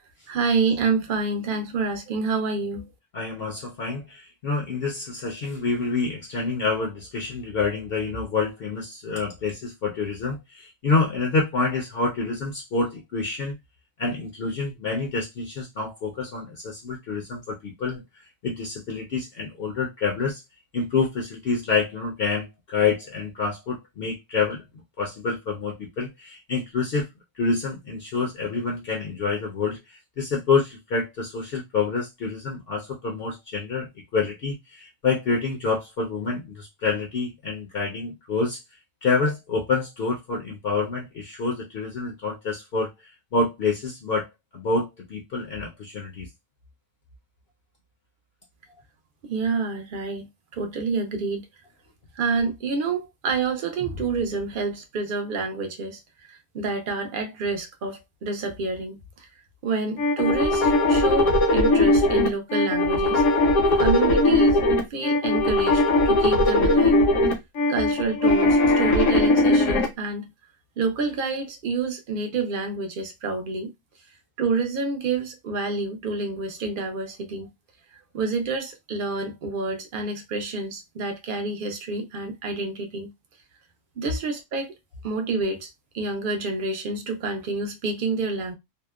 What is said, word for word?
Hi, I'm fine. Thanks for asking. How are you? I am also fine. You know, in this session, we will be extending our discussion regarding the you know world famous uh, places for tourism. You know, another point is how tourism supports equation and inclusion. Many destinations now focus on accessible tourism for people with disabilities and older travelers. Improved facilities like you know ramp, guides, and transport make travel possible for more people. Inclusive tourism ensures everyone can enjoy the world. This approach reflects the social progress. Tourism also promotes gender equality by creating jobs for women in hospitality and guiding roles. Travel opens doors for empowerment. It shows that tourism is not just for about places, but about the people and opportunities. Yeah, right. Totally agreed. And you know, I also think tourism helps preserve languages that are at risk of disappearing. When tourists show interest in local languages, communities feel encouraged to keep them alive. Cultural tours, storytelling sessions, and local guides use native languages proudly. Tourism gives value to linguistic diversity. Visitors learn words and expressions that carry history and identity. This respect motivates younger generations to continue speaking their language.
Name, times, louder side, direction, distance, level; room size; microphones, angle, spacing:
voice 1, 0.3-2.9 49.3-51.5 52.2-56.0 56.3-59.0 59.6-63.2 63.8-64.6 64.9-67.0 67.7-70.3 70.8-73.7 74.4-77.5 78.1-83.1 84.0-84.7 85.0-85.7 85.9-88.5, right 4 dB, 55° right, 0.6 m, -28 dB
voice 2, 3.1-13.5 14.0-20.4 20.7-24.6 25.0-27.1 27.3-38.6 39.0-46.3, left 4 dB, 60° left, 0.7 m, -27 dB
sound 1, 60.0-69.8, left 1 dB, 80° left, 1.1 m, -19 dB
2.8 x 2.0 x 2.2 m
omnidirectional pair, 1.3 m